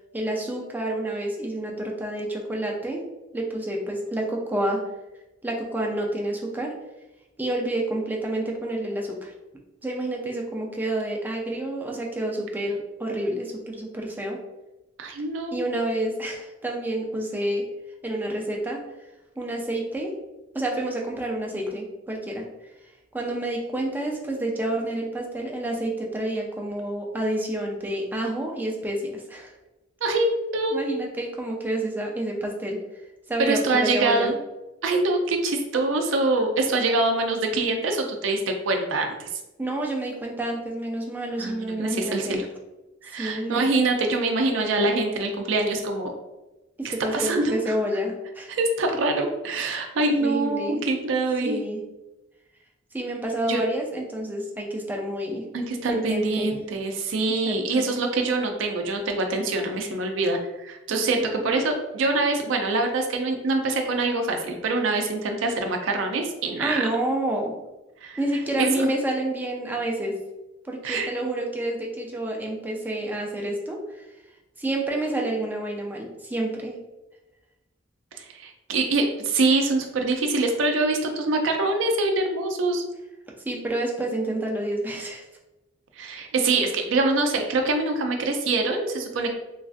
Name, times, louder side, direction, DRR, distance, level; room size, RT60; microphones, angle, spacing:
voice 1, 0.1-3.0 3.3-4.8 5.4-6.7 7.4-9.3 9.8-14.4 15.5-17.6 18.0-18.8 19.4-20.1 20.5-22.5 23.1-29.5 30.7-32.8 33.3-34.3 39.6-42.4 43.2-43.6 46.8-48.6 50.1-50.8 51.4-51.8 52.9-55.4 55.9-56.5 57.3-57.9 61.5-61.6 66.6-67.5 68.2-70.1 70.6-74.0 74.6-76.8 83.4-85.2, right 1 dB, 10° right, -1 dB, 0.4 m, -29 dB
voice 2, 15.0-15.6 30.0-31.0 33.4-34.4 34.8-39.3 41.4-42.4 43.0-46.1 46.8-47.8 48.5-51.6 53.5-53.6 55.5-66.8 68.0-68.2 68.6-68.9 70.8-71.1 78.1-82.8 86.0-89.3, right 2 dB, 85° right, 4 dB, 0.4 m, -24 dB
3.1 x 2.4 x 2.4 m, 1.0 s
head